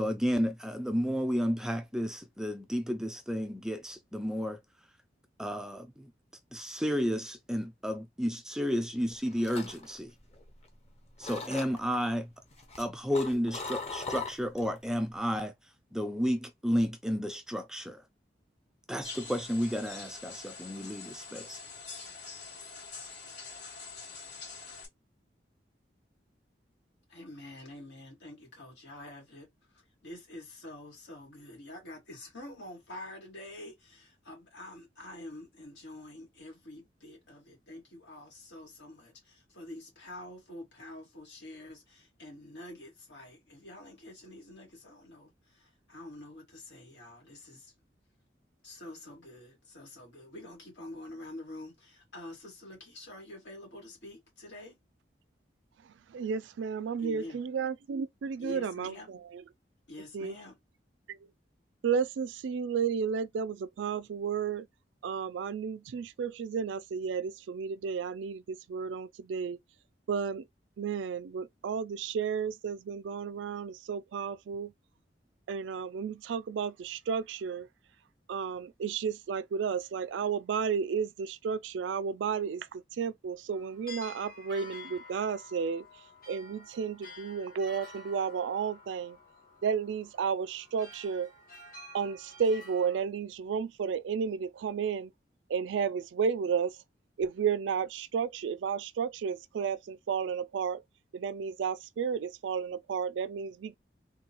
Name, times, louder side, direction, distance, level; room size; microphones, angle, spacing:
voice 1, 0.0-4.6 5.4-6.1 6.5-10.1 11.2-12.3 12.8-15.5 15.9-18.0 18.9-21.6, equal, 5° right, 0.4 m, -32 dB
sound 1, 9.0-10.9 11.2-12.0 12.5-14.8 15.1-15.4, left 3 dB, 35° left, 0.7 m, -40 dB
sound 2, 19.0-24.9, left 4 dB, 65° left, 2.4 m, -45 dB
voice 2, 27.1-29.5 29.7-47.7 48.6-54.8 57.0-57.4 58.4-59.1 59.9-60.6, left 1 dB, 85° left, 2.0 m, -47 dB
voice 3, 56.1-59.4 60.1-60.4 61.1-61.2 61.8-64.7 65.0-69.6 70.1-70.5 70.8-74.7 75.5-77.7 78.3-85.9 86.3-89.2 89.6-91.3 91.9-95.1 95.5-96.8 97.2-100.8 101.1-103.8, right 6 dB, 90° right, 0.3 m, -32 dB
sound 3, 83.5-93.0, left 2 dB, 50° left, 1.6 m, -50 dB
3.6 x 2.3 x 2.9 m
head